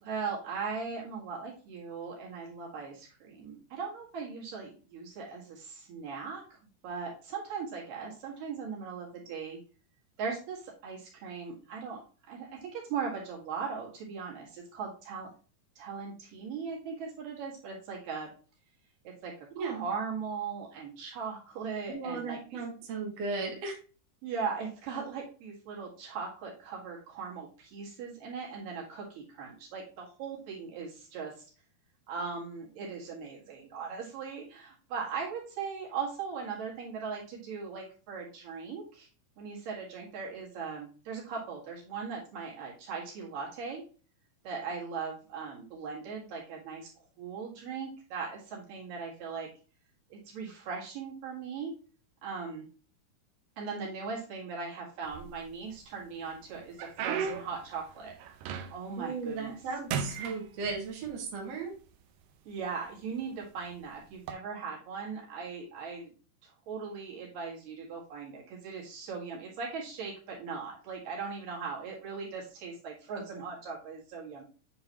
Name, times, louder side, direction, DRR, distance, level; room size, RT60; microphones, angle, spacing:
voice 1, 0.0-9.6 10.2-12.0 12.3-15.3 15.8-18.3 19.1-22.6 24.2-31.4 32.1-39.1 39.4-43.8 44.4-46.9 47.2-49.5 50.1-51.7 52.2-52.7 53.6-58.1 58.7-59.6 62.5-66.1 66.4-74.4, right 5 dB, 70° right, -3 dB, 3.5 m, -39 dB
voice 2, 19.6-19.9 21.9-23.8 59.0-61.7, right 4 dB, 55° right, 0 dB, 2.2 m, -36 dB
sound 1, 55.0-55.8 56.3-59.0 59.4-59.6 59.9-61.1 61.9-62.0 62.7-63.0 64.1-64.3, right 7 dB, 90° right, 2.5 m, -36 dB
8.6 x 3.9 x 2.9 m, 0.37 s
omnidirectional pair, 4.0 m